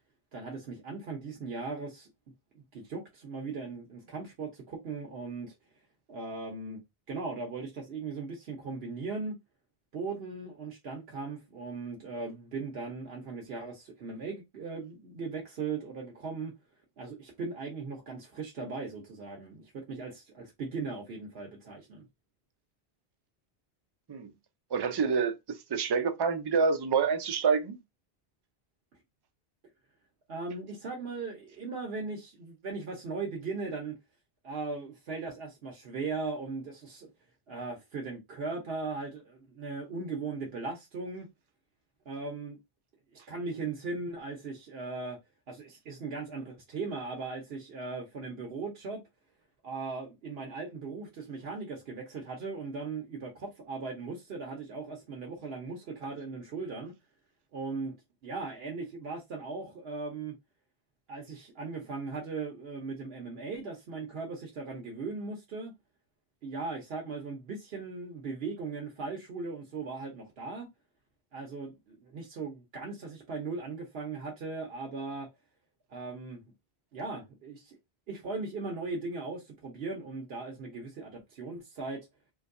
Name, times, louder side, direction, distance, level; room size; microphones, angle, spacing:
voice 1, 0.3-2.1 2.5-5.5 6.1-6.8 7.1-9.3 9.9-16.5 17.0-22.1 30.3-33.9 34.4-37.1 37.5-41.3 42.1-42.6 43.1-45.2 45.5-49.0 49.6-56.9 57.5-57.9 58.2-60.4 61.1-65.7 66.4-70.7 71.3-75.3 75.9-76.5 76.9-77.8 78.1-82.0, right 4 dB, 75° right, 1.1 m, -38 dB
voice 2, 24.7-25.4 25.7-27.8, right 5 dB, 45° right, 0.3 m, -27 dB
3.7 x 2.6 x 2.5 m
omnidirectional pair, 1.0 m